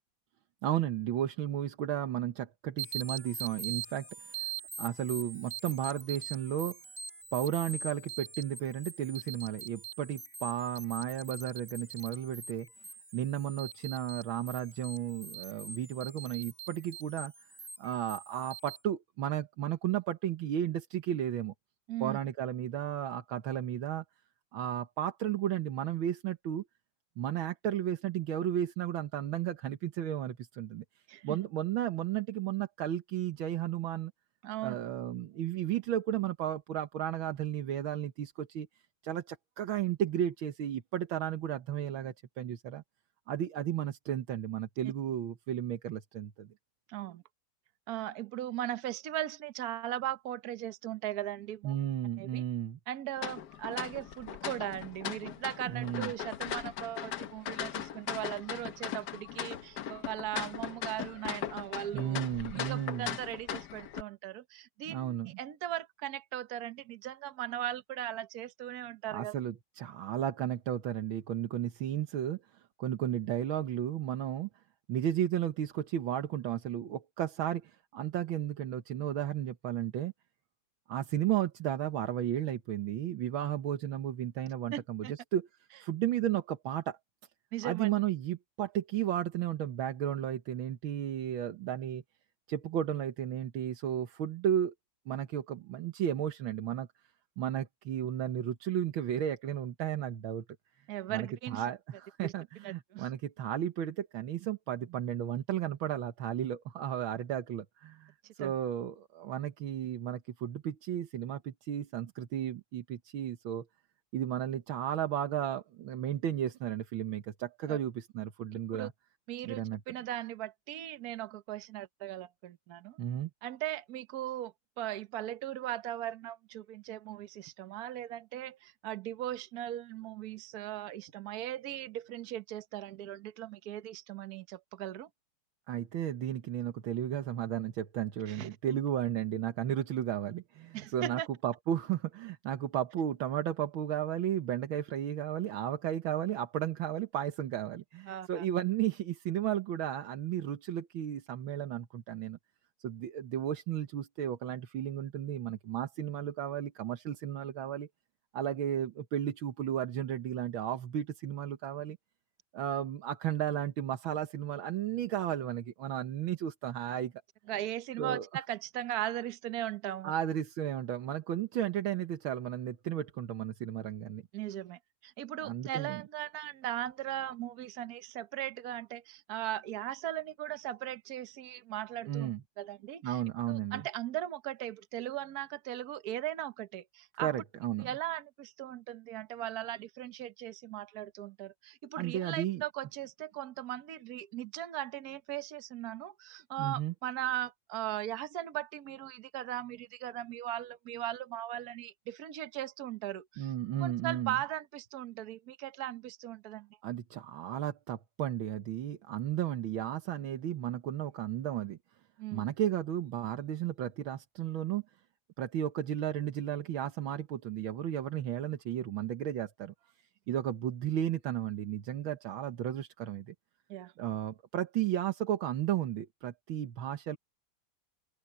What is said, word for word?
అవునండి. Devotional movies కూడా మనం చక్కటి సినిమాలు తీసాం. ఇన్‌ఫాక్ట్ అసలు మొత్తం భారతదేశంలో పౌరాణికాలకి పెట్టింది పేరంటే తెలుగు సినిమాలే. ఎప్పటి పా 'మాయాబజార్' దగ్గర నుంచి మొదలుపెడితే, నిన్న మొన్న వచ్చిన 'రామరాజ్యం' ఆహ్, వీటి వరకు మనం ఇప్పటికి కూడా ఆహ్, ఆ పట్టు మన మనకున్న పట్టు ఇంక ఏ ఇండస్ట్రీకి లేదేమో. హ్మ్. పౌరాణికాల మీద, ఆ కథల మీద, ఆ పాత్రలు కూడా అండి మనం వేసినట్టు, మన యాక్టర్లు వేసినట్టు ఇంకెవరు వేసినా కూడా అంత అందంగా కనిపించవేమో అనిపిస్తుంటుంది. మొన్ మొన్న మొన్నటికి మొన్న 'కల్కి', 'జై హనుమాన్' అవును. ఆహ్, ఇవి వీటిలో కూడా మన ప పురా పురాణ గాథల్ని, వేదాల్ని తీసుకొచ్చి చాలా చక్కగా ఇంటిగ్రేట్ చేసి ఇప్పటి తరానికి కూడా అర్థమయ్యేలాగా చెప్పాం చూసారా? అది అది మన స్ట్రెంత్ అండి. మన హ్మ్. తెలుగు ఫిల్మ్ మేకర్‌ల స్ట్రెంత్ అది. అవును. ఆహ్, ఇప్పుడు మన ఫెస్టివల్స్‌ని చాలా బాగా పోర్ట్రే చేస్తూ ఉంటాయి గదండీ మూవీస్ హ్మ్. అనేవి. హ్మ్. అండ్ అలాగే ఫుడ్ కూడా అండి. మీరు ఇందాకన్నట్టు హ్మ్. 'శతమానంలో' వచ్చే మూవీలో చూసుకుంటే వాళ్ళందరూ వచ్చేటప్పటికి వాళ్ళ అమ్మమ్మ గారు, నాయన ఆహ్, వాళ్ళు హ్మ్. ఫుల్‌గా హ్మ్. ఫుడ్ అంతా రెడీ చేసి పెడుతూ ఉంటారు. అవును. దీన్ని ఎంత వరకు కనెక్ట్ అవుతారండి? నిజంగా మన వాళ్ళు కూడా అలా చేస్తూనే ఉంటారు గదా! అసలు చాలా కనెక్ట్ అవుతారండి. కొన్ని కొన్ని సీన్స్, కొన్ని కొన్ని డైలాగులు మనం నిజ జీవితంలోకి తీసుకొచ్చి వాడుకుంటాం. అసలు ఒక్కసారి అంతాకెందుకండి ఒక చిన్న ఉదాహరణ చెప్పాలంటే, ఆ సినిమా వచ్చి దాదాపు అరవై ఏళ్లయిపోయింది. 'వివాహ భోజనము వింతైన వంటకము' జస్ట్ ఫుడ్ మీదున్న ఒక పాట. అది నిజమండి. మనం ఇప్పటికీ వాడుతూనే ఉంటాం. బ్యాక్‌గ్రౌండ్‌లో అయితేనేంటి, ఆహ్, దాన్ని చెప్పుకోవటంలో అయితేనేంటి. సో, ఫుడ్ మనకి ఒక మంచి ఎమోషన్ అండి. మన మనకి ఉన్నన్ని రుచులు ఇంకా వేరే ఎక్కడైనా ఉంటాయని నాకు డౌట్. ఎవర్ మనకి గ్రీన్ థా ఫుడ్ అది మీరు చెప్పినట్టు. మనకి థాలీ పెడితే కనీసం పది, పన్నెండు వంటలు కనపడాలి ఆ థాలీలో, ఆ అరిటాకులో. సో, ఖచ్చితంగా. మనకి, మనకి ఫుడ్ పిచ్చి, సినిమా పిచ్చి, సంస్కృతి ఈ పిచ్చి. సో, ఇది మనల్ని చాలా బాగా మెయింటైన్ చేస్తున్నారండి ఫిల్మ్ మేకర్స్. చక్కగా ఓహ్! చూపిస్తున్నారు ఫుడ్‌ని ఇప్పుడు గూడా మీరు మీరన్నట్టు. చెప్పిన దాన్ని బట్టి నేనొక క్వెషన్ అడగాలనుకుంటున్నాను. హుహు. అంటే మీకు ప ఈ పల్లెటూరు వాతావరణం చూపించే మూవీస్ ఇష్టమా? లేదంటే ఆహ్, డివోషనల్ మూవీస్ ఇష్టమా? ఏది డిఫరెన్షియేట్ చేస్తారండి? రెండిట్లో మీకేది ఇష్టమని చెప్పగలరు? అయితే దీనికి నేనొక తెలివిగా సమాధానం చెప్తాను చూడండి. తెలుగు వాడినండి. నాకు అన్ని రుచులు గావాలి. సో, నాకు పప్పు నాకు పప్పు టమాటో పప్పు గావాలి, బెండకాయ ఫ్రై కావాలి, ఆవకాయ కావాలి, అప్పడం కావాలి, పాయసం కావాలి. సో, ఆహా! ఇవన్నీ ఈ సినిమాలు కూడా అన్ని రుచులకి సమ్మేళనం అనుకుంటాను నేను. సో, ది డివోషనల్ చూస్తే ఒకలాంటి ఫీలింగుంటుంది. మనకి మాస్ సినిమాలు కావాలి, కమర్షియల్ సినిమాలు కావాలి, అలాగే పెళ్లి చూపులు, 'అర్జున్ రెడ్డి' లాంటి ఆఫ్ బీట్ సినిమాలు కావాలి. ఆహ్, 'అఖండ' లాంటి మసాలా సినిమాలు అన్నీ కావాలి మనకి. మనం అన్నీ చూస్తాం హాయిగా. నిజంగా ఏ సో, సినిమా వచ్చినా ఖచ్చితంగా ఆదరిస్తూనే ఉంటాము. ఆదరిస్తూనే ఉంటాం. మనకు కొంచెం ఎంటర్‌టైన్ అయితే చాలు. మనం నెత్తిన పెట్టుకుంటాం మన సినిమా రంగాన్ని. నిజమే. ఇప్పుడు అందుకని తెలంగాణ అండ్ ఆంధ్ర మూవీస్ అని సెపరేట్‌గా అంటే ఆహ్, యాసలని కూడా సెపరేట్ చేసి మాట్లాడుతూ హ్మ్. ఉంటారు కదండీ! అవును. ఇప్పుడు అవునండి. అంటే అందరం ఒకటే. ఇప్పుడు తెలుగు అన్నాక తెలుగు ఏదైనా ఒకటే. అప్పుడు కరెక్ట్. మీకు అవును. ఎలా అనిపిస్తూ ఉంటుంది? అంటే వాళ్ళలా డిఫరెన్షియేట్ చేసి మాట్లాడుతూ ఉంటారు. ఇప్పుడు అంటే రియల్ అది లైఫ్‌లోకొచ్చేస్తే కొంతమంది రి నిజంగా అంటే నేను ఫేస్ చేసున్నాను. ఆహ్, హుహు. మన ఆహ్, యాసని బట్టి మీరు ఇది కదా! మీరిది కదా! మీ వాళ్ళు, మీ వాళ్ళు మా వాళ్ళని డిఫరెన్షియేట్ చేస్తూ ఉంటారు. హ్మ్. హ్మ్. కొన్నిసార్లు హ్మ్. బాధ అనిపిస్తూ ఉంటది. మీకెట్లా అనిపిస్తూ ఉంటదండి? అది చాలా తప్పండి. అది అందం అండి. యాస అనేది మనకున్న ఒక అందం అది. హ్మ్. మనకే గాదు భారతదేశంలో ప్రతి రాష్ట్రంలోనూ ప్రతి ఒక్క జిల్లా, రెండు జిల్లాలకి యాస మారిపోతుంది. ఎవరు ఎవరిని హేళన చెయ్యరు. మన దగ్గరే జేస్తారు. ఇదొక బుద్ధి లేనితనం అండి. నిజంగా చాలా దురదృష్టకరం ఇది. యాహ్! ఆహ్, ప్రతి యాసకు ఒక అందం ఉంది. ప్రతి భాష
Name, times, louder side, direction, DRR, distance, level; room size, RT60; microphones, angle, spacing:
voice 1, 0.6-4.5 4.8-6.8 7.3-12.7 13.1-17.3 17.8-21.5 22.0-24.0 24.5-26.6 27.2-30.8 31.2-34.1 34.6-38.7 39.0-42.8 43.3-46.5 51.6-52.8 55.7-56.1 61.9-63.2 64.9-65.4 69.1-74.5 74.9-80.1 80.9-85.5 85.8-87.0 87.6-92.0 92.5-94.7 95.1-96.9 97.4-100.5 101.1-113.7 114.1-118.9 119.4-119.8 123.0-123.3 135.7-152.4 152.8-157.9 158.3-162.0 162.5-167.1 168.0-168.2 170.0-174.2 175.4-176.0 182.1-182.4 183.0-183.8 187.2-187.9 192.0-192.6 196.6-196.9 203.4-204.4 206.8-211.8 212.3-214.8 215.4-219.7 220.3-223.3 224.0-227.2, right 11 dB, 85° right, 1.9 m, -34 dB
sound 1, 2.8-18.8, right 6 dB, 30° right, 3.7 m, -43 dB
voice 2, 34.4-34.8 46.9-47.2 47.9-51.8 52.2-52.4 52.9-62.2 62.7-69.3 84.7-85.1 87.5-87.9 100.9-101.6 102.2-102.3 102.6-103.1 108.2-108.5 117.7-117.8 118.7-118.9 119.3-119.6 119.9-123.0 123.4-135.1 138.3-138.8 140.7-141.3 148.1-148.4 167.5-170.1 174.3-187.3 187.8-203.5 203.8-206.7 212.2-212.4 223.7-223.9, right 13 dB, 55° right, 1.3 m, -38 dB
sound 2, 53.2-64.0, left 9 dB, 60° left, 1.4 m, -39 dB
open air
omnidirectional pair, 2.1 m